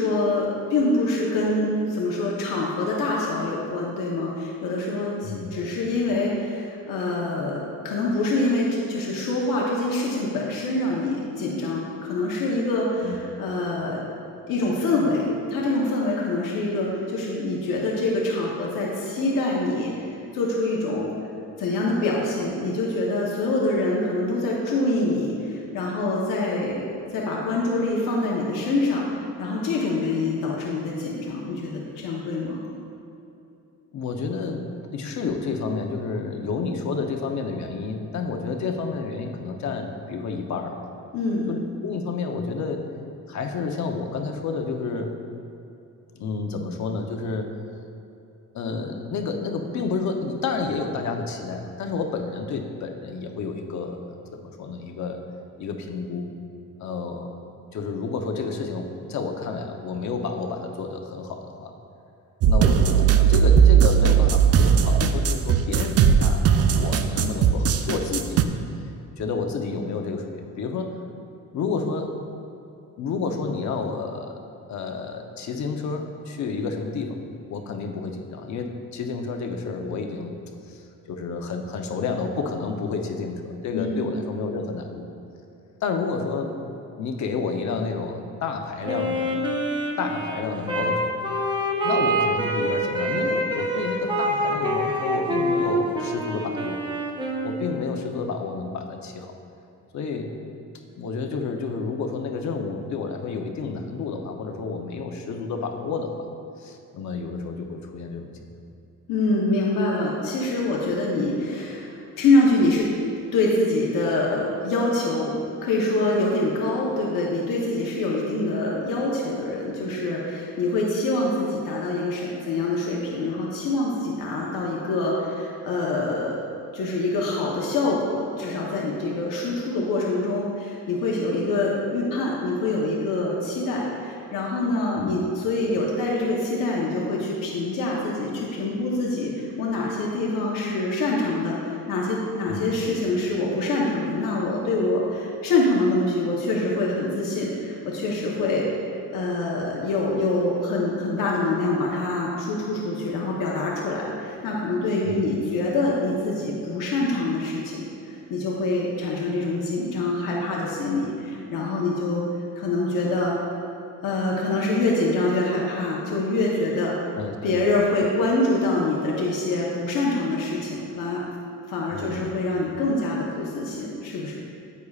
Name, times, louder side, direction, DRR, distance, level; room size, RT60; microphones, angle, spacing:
voice 1, 0.0-14.0 14.5-21.1 21.6-26.8 27.1-29.1 29.4-32.6 41.1-41.5 83.7-84.0 109.1-112.9 113.3-126.4 126.7-148.6 149.1-162.2 162.6-163.3 164.0-167.0 167.4-171.2 171.7-174.4, left 2 dB, 85° left, -3 dB, 1.1 m, -25 dB
voice 2, 33.9-34.7 34.9-40.9 41.5-42.8 43.3-45.1 46.1-47.5 48.5-55.2 55.6-56.4 56.8-57.4 57.7-61.7 62.4-66.4 66.7-68.4 69.2-71.0 71.5-72.1 73.0-74.4 74.7-77.2 77.5-80.4 80.7-85.0 85.8-86.6 87.0-89.4 90.0-91.1 91.8-96.8 97.4-99.3 99.9-100.3 100.9-106.3 106.6-108.3 135.0-135.2 142.5-142.7 155.0-155.3 167.2-167.7 171.9-172.4, left 4 dB, 60° left, 4 dB, 0.8 m, -30 dB
sound 1, 62.4-68.4, right 7 dB, 50° right, 0.5 m, -18 dB
Wind instrument woodwind instrument, 88.9-97.8, right 1 dB, 15° right, 1.0 m, -26 dB
9.9 x 8.0 x 2.4 m, 2.7 s
cardioid pair, 120°, 32 cm